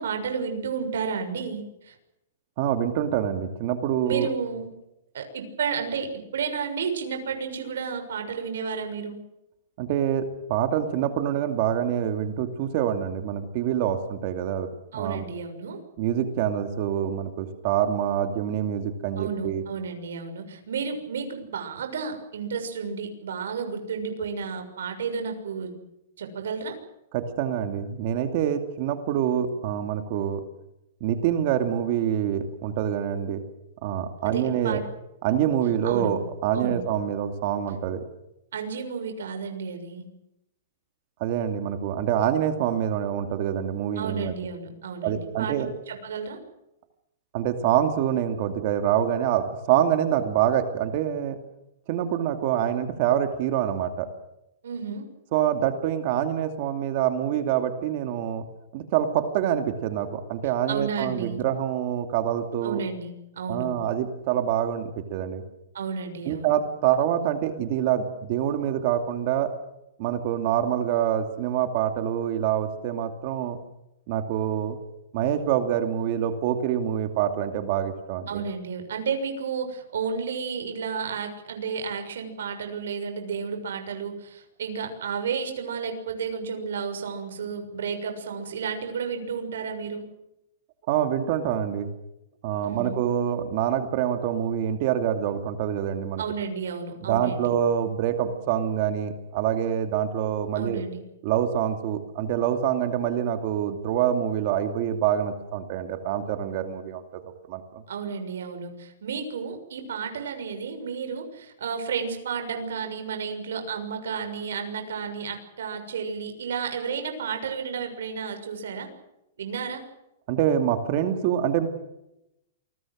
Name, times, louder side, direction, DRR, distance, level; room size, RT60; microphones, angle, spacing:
voice 1, 0.0-2.0 4.0-4.7 5.1-9.2 14.9-15.8 19.2-25.7 26.2-26.8 34.2-34.8 35.8-36.2 36.5-36.8 38.5-40.0 44.0-46.4 54.6-55.0 60.7-61.4 62.6-63.7 65.7-66.6 78.3-90.1 92.6-93.0 96.2-97.5 100.5-101.0 107.9-118.9 119.4-119.8, right 6 dB, 70° right, 6 dB, 6.6 m, -32 dB
voice 2, 2.6-4.3 9.8-14.7 14.9-15.2 16.0-19.6 27.1-30.4 31.0-33.4 33.8-34.8 35.2-38.0 41.2-44.3 45.0-45.7 47.3-51.4 51.9-54.1 55.3-58.5 58.7-62.8 63.5-65.4 66.3-69.5 70.0-73.6 74.1-74.8 75.1-78.3 90.9-91.9 92.4-96.2 97.0-100.8 101.2-107.0 107.5-107.8 120.3-121.7, right 10 dB, 30° right, 7 dB, 2.4 m, -26 dB
28.5 x 21.5 x 6.4 m, 0.86 s
hypercardioid pair, 180°, 0 cm